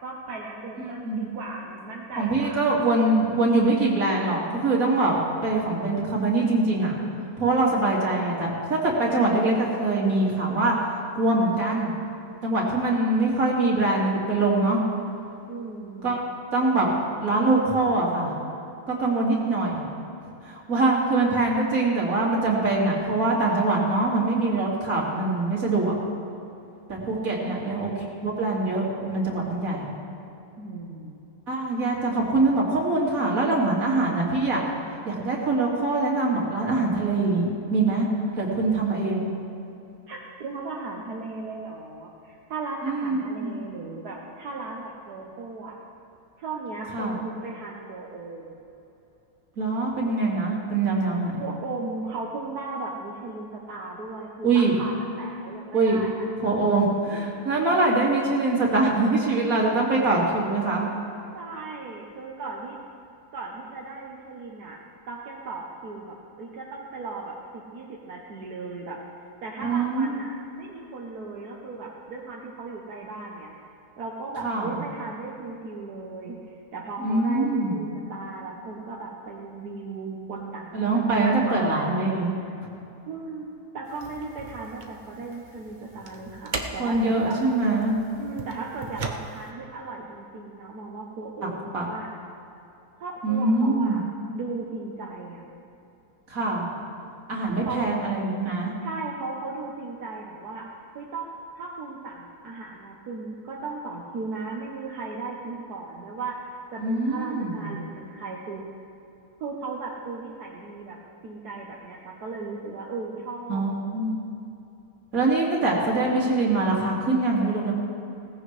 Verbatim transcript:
ก็ไปในกลุ่มมันดีกว่ามั่นใจของพี่ก็วนวนอยู่ไม่กี่แบรนด์หรอกก็คือต้องแบบเป็นของเป็นคอมพานีจริงๆอ่ะเพราะว่าเราสบายใจแต่ถ้าเกิดไปจังหวัดเล็กๆก็เคยมีค่ะว่ากลัวเหมือนกันจังหวัดที่มันไม่ค่อยมีแบรนด์เป็นลงเนาะก็ต้องแบบร้านโลคอลอะค่ะก็กังวลนิดหน่อยว่าคือมันแพงก็จริงแต่ว่ามันจำเป็นอ่ะเพราะว่าต่างจังหวัดเนาะมันไม่มีรถขับมันไม่สะดวกแต่ภูเก็ตเนี่ยยังโอเครถแรงเยอะมันจังหวัดมันใหญ่อ่าอยากจะขอบคุณสำหรับข้อมูลค่ะแล้วหลังร้านอาหารนะพี่อยากอยากได้คนโลคอลแนะนำแบบร้านอาหารทะเลมีไหมเกิดคุณทำมาเองร้านอาหารทะเลเลยเหรอถ้าร้านอาหารทะเลหรือแบบถ้าร้านแบบโลคอลอ่ะช่วงนี้ค่ะคุณไปทานโกโอเหรอเป็นยังไงนะเป็นยังไงนะโกโอเขาเพิ่งได้แบบมิชลินสตาร์ด้วยอุ้ยอุ้ยโกโองั้นเมื่อไหร่ได้มิชลินสตาร์ในชีวิตเราจะต้องไปต่อคิวไหมคะใช่คือก่อนที่ก่อนที่จะได้มิชลินอ่ะต้องยังต่อคิวแบบก็ต้องไปรอแบบสิบยี่สิบนาทีเลยแบบแต่ถ้าบางวันอ่ะไม่มีคนเลยก็คือแบบด้วยความที่เขาอยู่ใกล้บ้านเนี่ยเราก็แบบไม่ไปทานได้คิวเลยแต่พอเขาได้มิชลินสตาร์แล้วคนก็แบบไปรีวิวคนต่างแล้วไปก็จะเปิดร้านไหมแต่ก็ไม่ได้ไปทานแต่เขาได้มิชลินสตาร์เลยค่ะคนเยอะใช่ไหมแต่ถ้าเกิดอยากทานที่อร่อยจริงๆนะมองว่าโกโอว่าครอบครัวเขาอะดูจริงใจอะค่ะอาหารไม่แพงอะไรนะใช่เขาเขาดูจริงใจแต่ว่าเฮ้ยต้องถ้าคุณสั่งอาหารนะคุณก็ต้องต่อคิวนะไม่มีใครได้คิวก่อนไม่ว่าจะเป็นข้าราชการหรือเป็นใครคือคือเขาแบบคือนิสัยดีแบบจริงใจแบบเนี้ยเราก็เลยรู้สึกว่าเออชอบแล้วนี่ตั้งแต่เขาได้มิชลินมาราคาขึ้นยังไม่รู้นะ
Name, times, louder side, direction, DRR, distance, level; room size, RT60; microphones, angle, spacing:
voice 1, 0.0-2.8 15.5-16.2 27.4-28.1 30.6-31.2 40.1-45.8 46.4-48.6 51.4-56.3 61.3-62.8 63.3-64.8 65.1-69.0 69.4-73.5 74.0-76.4 76.7-82.0 82.4-82.5 83.1-83.5 83.7-87.4 88.2-92.1 93.0-94.0 94.4-95.5 97.6-97.9 98.8-100.7 101.0-101.3 101.5-108.7 109.4-111.0 111.2-113.7, right 3 dB, 85° right, -3 dB, 1.7 m, -36 dB
voice 2, 0.8-1.3 2.2-6.9 7.4-10.8 11.1-11.9 12.4-14.8 16.0-16.2 16.5-18.3 18.9-19.8 20.4-25.9 26.9-29.9 31.5-34.6 35.1-38.1 38.4-39.3 42.8-43.6 46.9-47.2 49.6-51.4 54.4-54.7 55.7-56.0 56.4-60.9 69.6-70.2 74.4-74.8 77.0-77.7 80.7-82.3 86.8-88.0 91.4-91.9 93.2-94.0 96.3-96.7 97.3-98.7 106.8-107.6 113.5-114.1 115.1-117.7, right 2 dB, 60° right, -4 dB, 2.8 m, -23 dB
sound 1, 83.9-89.5, right 3 dB, 40° right, 0.8 m, -38 dB
17.5 x 15.0 x 3.3 m, 2.9 s
omnidirectional pair, 1.6 m